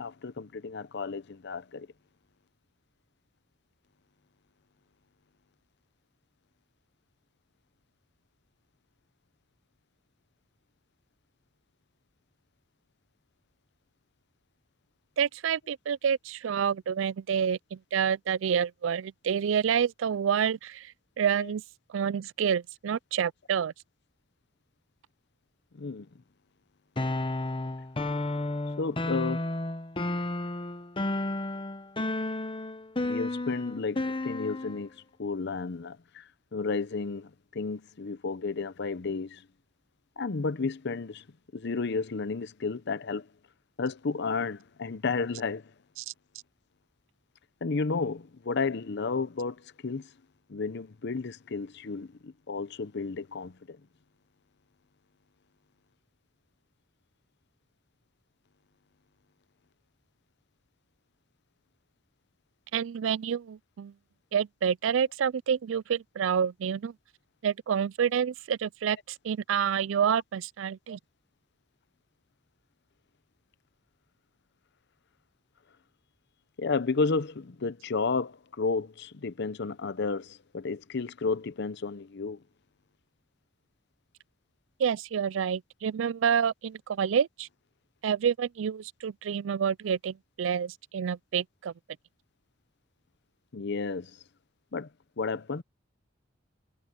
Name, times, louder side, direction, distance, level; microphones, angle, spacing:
voice 1, 0.0-1.9 21.4-21.5 25.7-26.1 28.8-29.5 33.0-39.4 40.2-41.2 41.5-43.3 43.8-45.7 47.6-50.1 50.5-53.8 70.1-70.2 76.6-82.4 93.5-94.2 94.7-94.9 95.2-95.6, left 4 dB, 60° left, 0.7 m, -32 dB
voice 2, 15.2-21.6 21.9-23.7 46.0-46.1 62.7-63.9 64.3-66.9 67.4-71.0 84.8-87.5 88.0-91.7, right 7 dB, 75° right, 0.4 m, -28 dB
sound 1, 27.0-34.8, left 2 dB, 25° left, 0.9 m, -32 dB
head